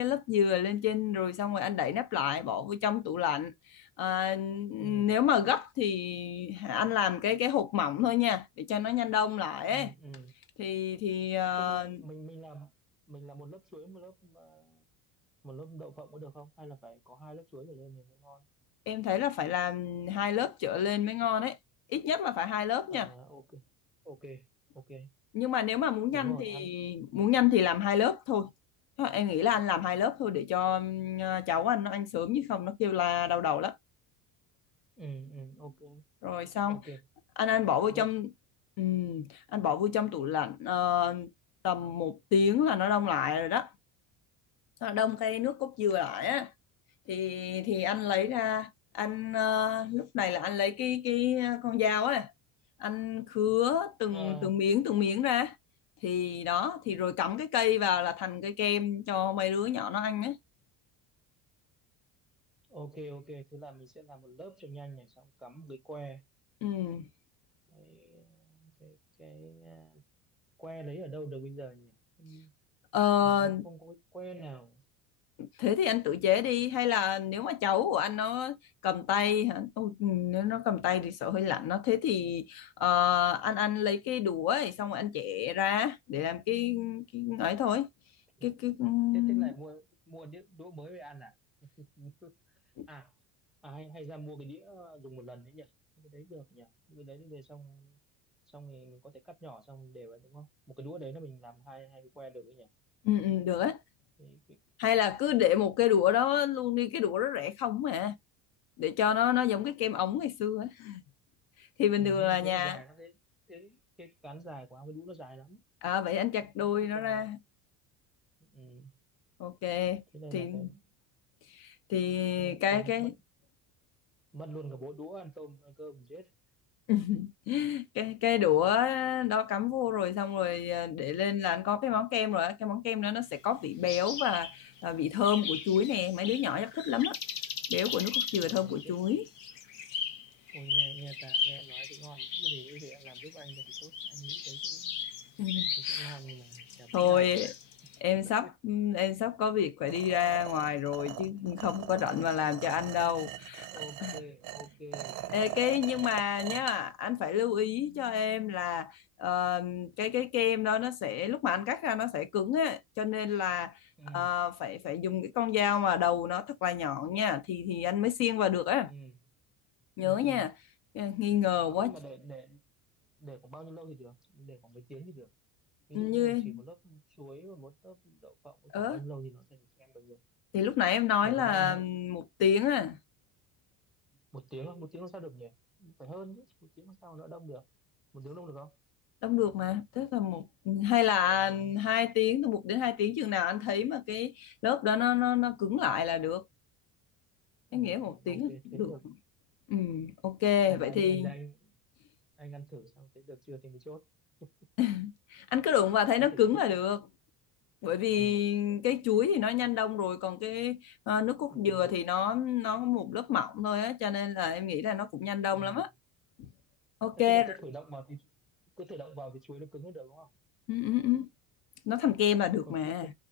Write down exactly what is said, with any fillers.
cái lớp dừa lên trên rồi xong rồi anh đậy nắp lại bỏ vào trong tủ lạnh. À, nếu mà gấp thì anh làm cái cái hộp mỏng thôi nha, để cho nó nhanh đông lại ấy. Ừ, ừ. thì thì uh... mình mình làm mình làm một lớp chuối, một lớp một lớp đậu phộng có được không, hay là phải có hai lớp chuối trở lên thì mới ngon? Em thấy là phải làm hai lớp trở lên mới ngon ấy, ít nhất là phải hai lớp nha. À, ok ok ok. Nhưng mà nếu mà muốn nhanh thì anh... muốn nhanh thì làm hai lớp thôi. Em nghĩ là anh làm hai lớp thôi để cho cháu anh nó ăn sớm, chứ không nó kêu la đau đầu lắm. Ừ, ừ, ok. Rồi xong okay. anh anh bỏ vô trong ừ, anh bỏ vô trong tủ lạnh uh, tầm một tiếng là nó đông lại rồi đó. Nó đông cái nước cốt dừa lại á, thì thì anh lấy ra anh uh, lúc này là anh lấy cái cái con dao á, anh khứa từng à. từng miếng từng miếng ra, thì đó thì rồi cắm cái cây vào là thành cái kem cho mấy đứa nhỏ nó ăn á. Ok ok, thế là mình sẽ làm một lớp cho nhanh này, xong cắm cái que. Ừ. Cái, cái, cái que đấy ở đâu được bây giờ nhỉ? Ờ... Không có cái que nào. Thế thì anh tự chế đi, hay là nếu mà cháu của anh nó cầm tay hả? Ôi, nếu nó cầm tay thì sợ hơi lạnh nó. Thế thì uh, anh anh lấy cái đũa ấy, xong rồi anh chẻ ra để làm cái cái ấy thôi. Cái cái thế thế lại mua mua đũa mới về ăn à? à, à hay hay ra mua cái đĩa dùng một lần đấy nhỉ? Cái đấy được nhỉ? Cái đấy về xong xong thì mình có thể cắt nhỏ xong đều đúng không? Một cái đũa đấy nó mình làm hai hai cái que được đấy nhỉ? Ừ, ừ được á. Hay là cứ để một cái đũa đó luôn đi, cái đũa đó rẻ không mà, để cho nó nó giống cái kem ống ngày xưa ấy. Thì bình thường là nhà cái, cái, cái cán dài quá, cái đũa nó dài lắm. À vậy anh chặt đôi nó ra. Ừ. Ok thì cái... thì cái cái mất luôn cả bộ đũa ăn tôm ăn cơm chết. cái cái đũa đó cắm vô rồi xong rồi để lên là anh có cái món kem rồi. Cái món kem đó nó sẽ có vị béo và, và vị thơm của chuối nè, mấy đứa nhỏ rất thích lắm á, béo của nước cốt dừa, thơm của chuối. Ôi, nghe nghe ta nghe nói thì ngon, cái gì thì làm giúp anh thì tốt, anh nghĩ thấy cũng ngon nhưng mà thôi em sắp em sắp có việc phải đi ra ngoài rồi chứ không có rảnh mà làm cho anh đâu. Ok ok. Ê, cái nhưng mà nhá, anh phải lưu ý cho em là uh, cái cái kem đó nó sẽ lúc mà anh cắt ra nó sẽ cứng á, cho nên là uh, phải phải dùng cái con dao mà đầu nó thật là nhọn nha, thì thì anh mới xiên vào được á. Ừ. Nhớ ừ. nha. Nghi ngờ quá. Để để để khoảng bao nhiêu lâu thì được? Để khoảng mấy tiếng thì được? Như chỉ một lớp chuối và một lớp đậu phộng ờ. bao nhiêu lâu thì nó thành kem được rồi? Thì lúc nãy em nói là một tiếng à. Một tiếng một tiếng sao được nhỉ? Phải hơn chứ, một tiếng sao nữa đông được? Một tiếng đông được không? Đông được mà, tức là một hay là hai tiếng, từ một đến hai tiếng, chừng nào anh thấy mà cái lớp đó nó nó nó cứng lại là được. Em nghĩ một tiếng okay, được. được. Ừ, ok, anh, vậy thì anh, anh ăn thử xong thấy được chưa thì mới chốt. Anh cứ đụng vào thấy nó cứng là được. Bởi vì cái chuối thì nó nhanh đông rồi, còn cái uh, nước cốt dừa thì nó nó có một lớp mỏng thôi á, cho nên là em nghĩ là nó cũng nhanh đông lắm á. Ok. Cứ thử động vào thì cứ thử động vào thì chuối nó cứng được đúng không? Ừ, ừ, ừ. Nó thành kem là được mà.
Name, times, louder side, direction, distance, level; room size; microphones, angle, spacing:
voice 1, 0.0-9.9 10.6-12.0 18.9-21.6 21.9-23.1 25.3-28.5 29.0-33.8 36.2-36.8 37.4-38.3 38.8-41.3 41.6-43.7 44.8-46.5 47.1-52.3 52.8-55.6 56.0-60.4 66.6-67.1 72.9-73.6 75.4-78.6 78.8-87.9 88.4-89.5 92.8-92.9 103.0-103.8 104.8-108.2 108.8-111.0 111.8-112.8 115.8-117.4 119.4-120.0 120.3-120.7 121.5-123.1 126.9-137.2 137.7-139.2 145.4-146.2 146.9-147.5 148.0-153.7 154.0-154.2 155.3-163.7 164.1-168.9 170.0-170.5 170.9-171.9 175.9-176.6 178.7-179.0 180.5-183.0 189.2-196.4 197.7-198.9 199.7-201.3 204.8-207.0 207.8-215.9 217.0-217.5 220.7-221.3 221.9-223.1, left 10 dB, 55° left, 0.6 m, -29 dB
voice 2, 4.8-5.2 9.7-10.3 11.6-12.7 13.1-14.8 15.4-18.5 22.9-23.6 24.0-24.5 24.7-25.1 26.1-26.7 35.0-36.0 36.7-37.0 37.7-38.1 54.1-54.6 62.7-66.2 67.7-70.0 70.6-72.5 73.2-74.8 88.4-88.5 89.1-91.3 91.6-92.3 92.9-93.1 93.6-95.7 96.0-98.0 98.5-102.7 104.2-104.6 112.0-113.2 113.5-115.6 116.6-117.4 118.4-118.9 120.1-120.8 122.4-123.2 124.3-126.3 138.4-139.0 140.5-145.1 145.8-147.5 148.4-148.5 151.3-151.4 152.3-152.5 153.7-155.2 156.5-156.6 164.0-164.3 168.8-169.2 170.0-170.5 171.7-172.6 173.2-175.3 175.9-180.2 181.2-181.9 184.3-185.5 185.8-187.6 188.1-188.8 191.2-191.7 197.7-199.1 200.7-201.8 202.4-204.0 204.4-204.5 206.1-206.8 208.1-208.5 211.5-211.9 215.5-215.8 217.2-218.2 218.8-220.3 222.7-223.1, right 2 dB, ahead, 0.6 m, -47 dB
sound 1, 133.9-134.8 135.2-148.0, left 7 dB, 85° left, 0.8 m, -36 dB
sound 2, 149.9-156.7, right 13 dB, 50° right, 0.5 m, -41 dB
2.5 x 2.4 x 2.5 m
supercardioid pair, 85°, 44 cm